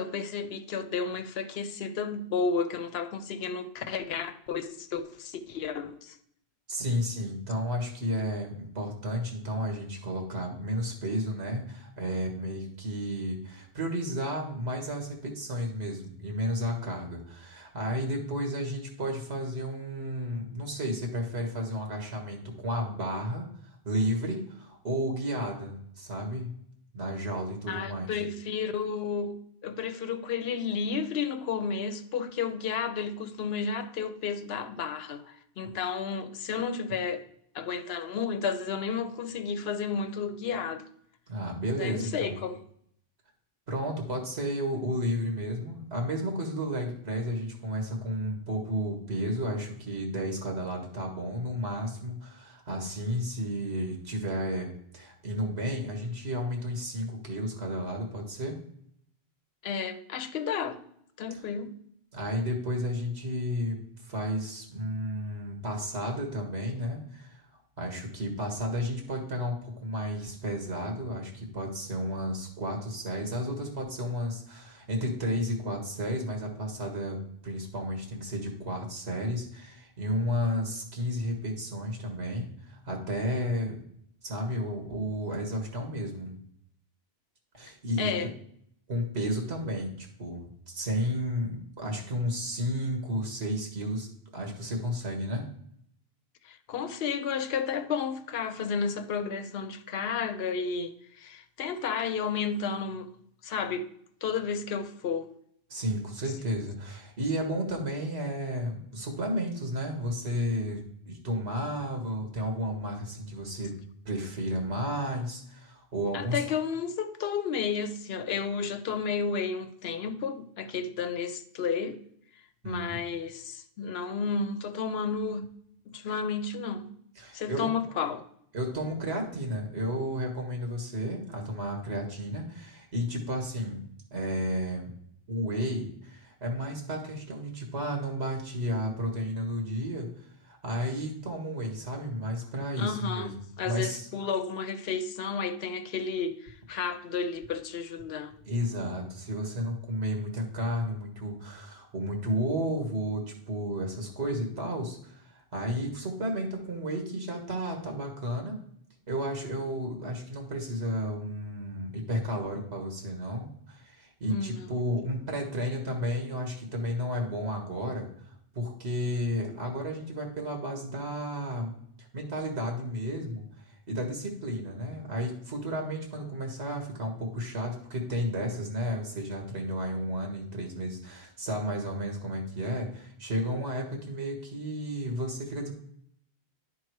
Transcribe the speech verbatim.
eu percebi que eu dei uma enfraquecida boa, que eu não estava conseguindo carregar coisas que eu conseguia antes. Sim, sim. Então, acho que é importante, então, a gente colocar menos peso, né? É, meio que priorizar mais as repetições mesmo e menos a carga. Aí depois a gente pode fazer um, não sei, você prefere fazer um agachamento com a barra livre ou guiada, sabe? Na jaula e tudo Ah, eu mais. prefiro, eu prefiro com ele livre no começo, porque o guiado ele costuma já ter o peso da barra. Então, se eu não tiver aguentando muito, às vezes eu nem vou conseguir fazer muito guiado. Ah, Daí não beleza, sei então. qual. Pronto, pode ser o, o livre mesmo. A mesma coisa do leg press, a gente começa com um pouco peso, acho que dez cada lado tá bom, no máximo. Assim, se tiver indo bem, a gente aumenta uns cinco quilos cada lado, pode ser? É, acho que dá, tranquilo. Aí depois a gente faz hum, passada também, né? Acho que passada a gente pode pegar um pouco mais pesado, acho que pode ser umas quatro séries, as outras pode ser umas entre três e quatro séries, mas a passada principalmente tem que ser de quatro séries e umas quinze repetições também, até, sabe, o, o- a exaustão mesmo. E, e com, É, com peso também, tipo, sem, acho que uns cinco seis quilos, acho que você consegue, né? consigo, acho que é até bom ficar fazendo essa progressão de carga e tentar ir aumentando, sabe, toda vez que eu for. Sim, com certeza. E é bom também é, suplementos, né? Você tomar, ou tem alguma marca assim que você prefira mais, ou Até que alguns. eu nunca tomei, assim, ó. Eu já tomei whey um tempo, aquele da Nestlé, Uhum. mas não tô tomando ultimamente, não. Você toma Eu, qual? eu tomo creatina. Eu recomendo você a tomar creatina. E tipo assim, é, o whey é mais para questão de tipo, ah, não bate a proteína no dia, aí toma um whey, sabe? Mais para isso mesmo. Aham. Às vezes Mas pula alguma refeição, aí tem aquele rápido ali pra te ajudar. exato, se você não comer muita carne, muito, ou muito ovo, ou tipo essas coisas e tal, aí suplementa com whey que já tá, tá bacana. Eu acho, eu acho que não precisa um hipercalórico para você não. E Uhum. tipo, um pré-treino também, eu acho que também não é bom agora, porque agora a gente vai pela base da mentalidade mesmo e da disciplina, né? Aí futuramente, quando começar a ficar um pouco chato, porque tem dessas, né? Você já treinou aí um ano e três meses, sabe mais ou menos como é que é. Chega uma época que meio que você fica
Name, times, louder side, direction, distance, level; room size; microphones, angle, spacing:
voice 1, 0.0-6.2 27.7-37.2 37.5-40.8 41.7-42.6 59.6-60.8 61.2-61.8 88.0-88.3 96.4-103.1 103.4-103.9 104.2-105.3 116.1-122.0 122.6-125.5 125.9-126.9 127.3-128.3 142.8-148.3 164.2-164.7, left 6 dB, 75° left, 0.9 m, -32 dB
voice 2, 6.7-23.5 23.9-26.5 26.9-28.1 41.3-42.4 43.7-58.6 61.3-61.4 62.1-67.4 67.8-83.8 84.2-86.4 87.5-88.3 88.9-95.5 105.7-113.8 114.1-116.4 122.6-123.0 127.2-127.7 128.5-133.8 134.1-134.9 135.3-140.1 140.4-144.1 148.5-158.6 159.1-168.1 168.5-171.7 172.1-173.5 173.9-185.7, equal, 85° right, 1.8 m, -32 dB
10.5 x 3.8 x 4.6 m
omnidirectional pair, 1.1 m